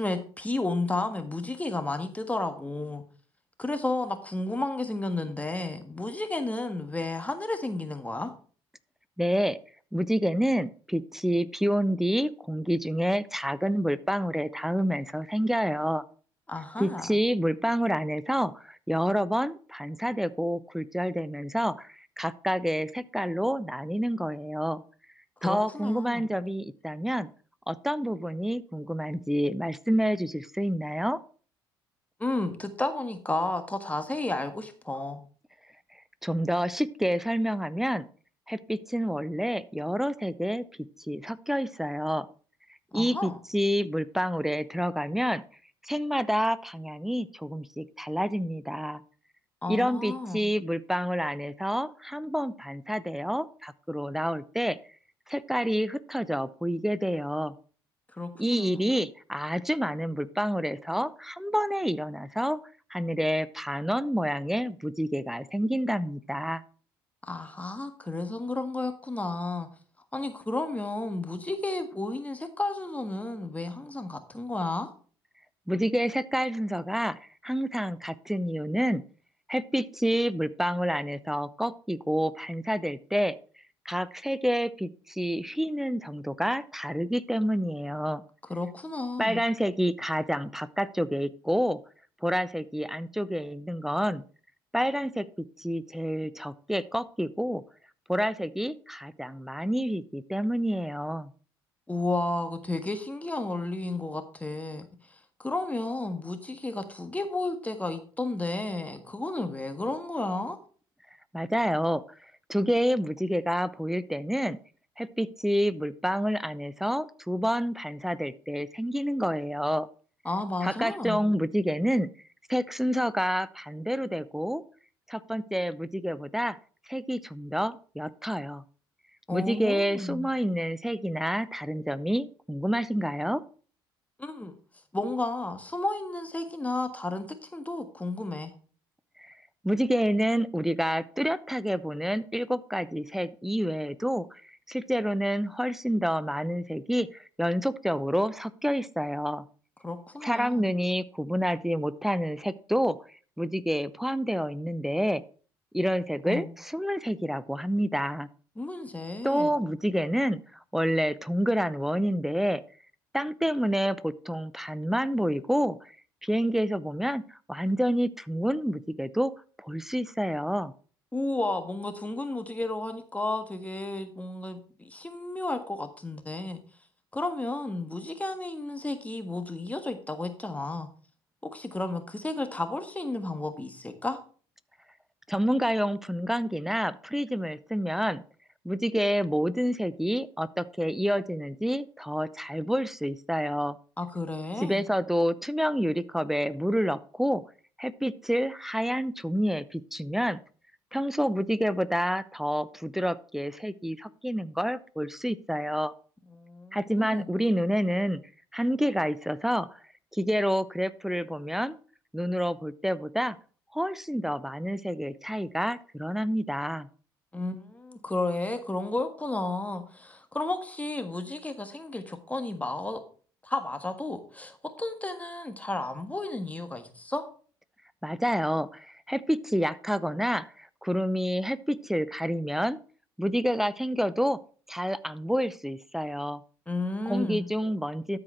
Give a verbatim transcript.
요즘에 비 온 다음에 무지개가 많이 뜨더라고. 그래서 나 궁금한 게 생겼는데, 무지개는 왜 하늘에 생기는 거야? 네, 무지개는 빛이 비온 뒤 공기 중에 작은 물방울에 닿으면서 생겨요. 아하, 빛이 물방울 안에서 여러 번 반사되고 굴절되면서 각각의 색깔로 나뉘는 거예요. 더 궁금한 그렇구나. 점이 있다면 어떤 부분이 궁금한지 말씀해 주실 수 있나요? 음, 듣다 보니까 더 자세히 알고 싶어. 좀 더 쉽게 설명하면 햇빛은 원래 여러 색의 빛이 섞여 있어요. 이 아하, 빛이 물방울에 들어가면 색마다 방향이 조금씩 달라집니다. 이런 아, 빛이 물방울 안에서 한 번 반사되어 밖으로 나올 때 색깔이 흩어져 보이게 돼요. 이 그렇구나. 일이 아주 많은 물방울에서 한 번에 일어나서 하늘에 반원 모양의 무지개가 생긴답니다. 아하, 그래서 그런 거였구나. 아니, 그러면 무지개에 보이는 색깔 순서는 왜 항상 같은 거야? 무지개 색깔 순서가 항상 같은 이유는 햇빛이 물방울 안에서 꺾이고 반사될 때 각 색의 빛이 휘는 정도가 다르기 때문이에요. 그렇구나. 빨간색이 가장 바깥쪽에 있고 보라색이 안쪽에 있는 건 빨간색 빛이 제일 적게 꺾이고 보라색이 가장 많이 휘기 때문이에요. 우와, 그거 되게 신기한 원리인 것 같아. 그러면 무지개가 두 개 보일 때가 있던데, 그거는 왜 그런 거야? 맞아요. 두 개의 무지개가 보일 때는 햇빛이 물방울 안에서 두 번 반사될 때 생기는 거예요. 아, 맞아. 바깥쪽 무지개는 색 순서가 반대로 되고 첫 번째 무지개보다 색이 좀 더 옅어요. 무지개에 어, 숨어 있는 색이나 다른 점이 궁금하신가요? 음, 뭔가 숨어 있는 색이나 다른 특징도 궁금해. 무지개에는 우리가 뚜렷하게 보는 일곱 가지 색 이외에도 실제로는 훨씬 더 많은 색이 연속적으로 섞여 있어요. 사람 그렇구나. 눈이 구분하지 못하는 색도 무지개에 포함되어 있는데 이런 색을 어, 숨은 색이라고 합니다. 또 검은색. 무지개는 원래 동그란 원인데 땅 때문에 보통 반만 보이고 비행기에서 보면 완전히 둥근 무지개도 볼 수 있어요. 우와, 뭔가 둥근 무지개라고 하니까 되게 뭔가 신묘할 것 같은데. 그러면 무지개 안에 있는 색이 모두 이어져 있다고 했잖아. 혹시 그러면 그 색을 다 볼 수 있는 방법이 있을까? 전문가용 분광기나 프리즘을 쓰면 무지개의 모든 색이 어떻게 이어지는지 더 잘 볼 수 있어요. 아, 그래? 집에서도 투명 유리컵에 물을 넣고 햇빛을 하얀 종이에 비추면 평소 무지개보다 더 부드럽게 색이 섞이는 걸 볼 수 있어요. 하지만 오, 우리 눈에는 한계가 있어서 기계로 그래프를 보면 눈으로 볼 때보다 훨씬 더 많은 색의 차이가 드러납니다. 음, 그래. 그런 거였구나. 그럼 혹시 무지개가 생길 조건이 마, 다 맞아도 어떤 때는 잘 안 보이는 이유가 있어? 맞아요. 햇빛이 약하거나 구름이 햇빛을 가리면 무지개가 생겨도 잘 안 보일 수 있어요. 공기 음. 중 먼지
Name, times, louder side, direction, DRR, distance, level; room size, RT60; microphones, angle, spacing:
voice 1, 0.0-3.0 3.6-8.3 16.5-17.1 25.4-26.3 32.2-35.2 42.9-43.4 49.6-50.5 58.1-58.9 67.2-69.7 70.1-74.9 88.4-89.4 101.9-110.6 120.2-121.3 129.3-130.3 134.2-134.5 134.9-138.5 149.8-150.7 156.2-156.5 158.6-159.5 171.1-176.6 177.1-180.9 181.5-184.2 194.0-194.9 206.3-207.2 217.3-223.0 223.4-227.2 236.7-237.5, left 2 dB, 15° left, 6 dB, 1.5 m, -32 dB
voice 2, 9.2-9.6 9.9-16.0 16.8-24.8 25.4-27.3 27.7-31.2 36.2-38.1 38.5-40.7 41.1-42.3 42.9-45.4 45.8-49.0 49.7-54.8 55.3-57.6 58.4-62.6 62.9-66.6 75.7-79.0 79.5-83.4 83.9-88.2 89.2-91.8 92.2-94.2 94.7-95.3 95.6-97.6 98.1-101.3 111.3-112.0 112.5-114.6 115.0-119.9 120.6-122.1 122.5-124.6 125.1-126.6 126.9-128.6 129.3-133.4 139.2-139.3 139.6-147.1 147.4-149.5 150.2-153.0 153.4-155.2 155.7-158.3 159.2-162.6 163.1-165.9 166.2-169.3 169.6-170.7 185.3-188.2 188.6-193.8 194.6-197.4 197.8-200.4 200.9-205.9 206.7-208.2 208.5-209.7 210.1-211.8 212.1-213.4 213.7-216.9 228.0-232.8 233.2-234.4 234.7-236.4 237.1-238.2, equal, 5° right, 16 dB, 0.6 m, -28 dB
12.5 x 4.9 x 4.5 m, 0.41 s
hypercardioid pair, 60°, 11 cm